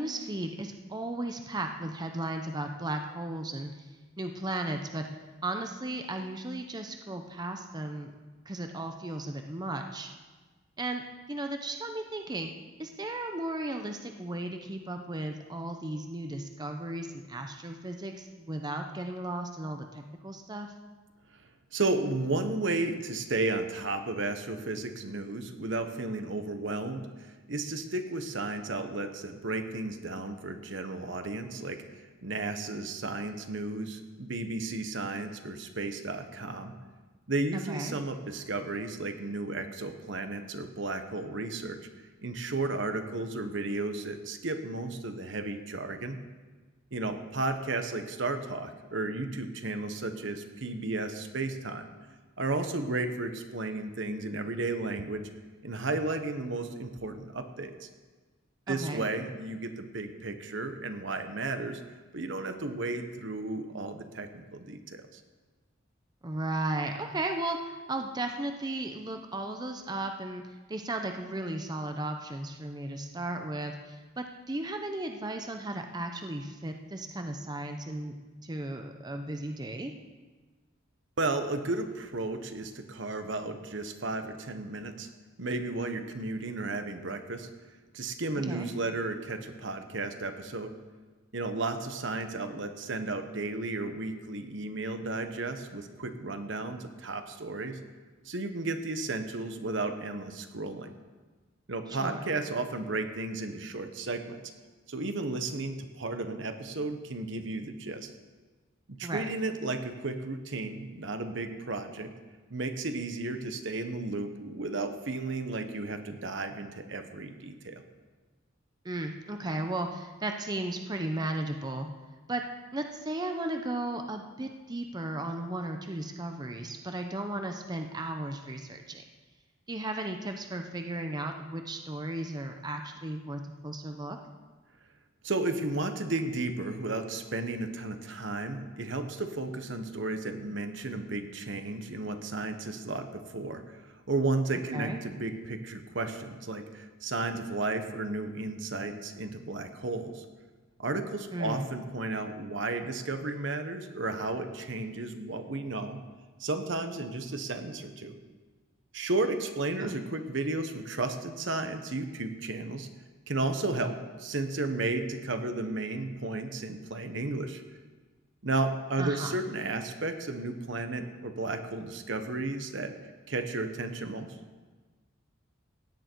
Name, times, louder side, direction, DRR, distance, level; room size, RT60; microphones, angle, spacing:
voice 1, 0.0-3.7 4.2-5.1 5.4-8.1 8.5-10.1 10.8-11.0 11.3-12.5 12.8-20.7 37.5-38.0 58.7-59.0 66.2-70.4 70.7-78.2 78.4-79.9 88.5-88.7 101.9-102.2 109.0-109.3 118.8-121.9 122.3-122.4 122.7-129.0 129.7-134.2 144.7-145.0 151.3-151.6 159.8-160.0 169.0-169.4, right 1 dB, 20° right, 5 dB, 0.7 m, -35 dB
voice 2, 21.7-31.8 32.2-36.7 37.3-41.8 42.2-46.2 46.9-51.9 52.4-55.3 55.6-57.9 58.7-61.8 62.1-65.2 81.2-85.1 85.4-87.5 87.9-90.7 91.3-97.8 98.2-100.9 101.7-104.4 104.9-108.1 108.9-112.1 112.5-117.8 135.2-150.2 150.8-156.0 156.4-158.1 158.9-162.9 163.3-167.6 168.4-172.9 173.3-174.3, right 2 dB, 65° right, 8 dB, 1.2 m, -33 dB
16.5 x 10.5 x 4.6 m, 1.3 s
head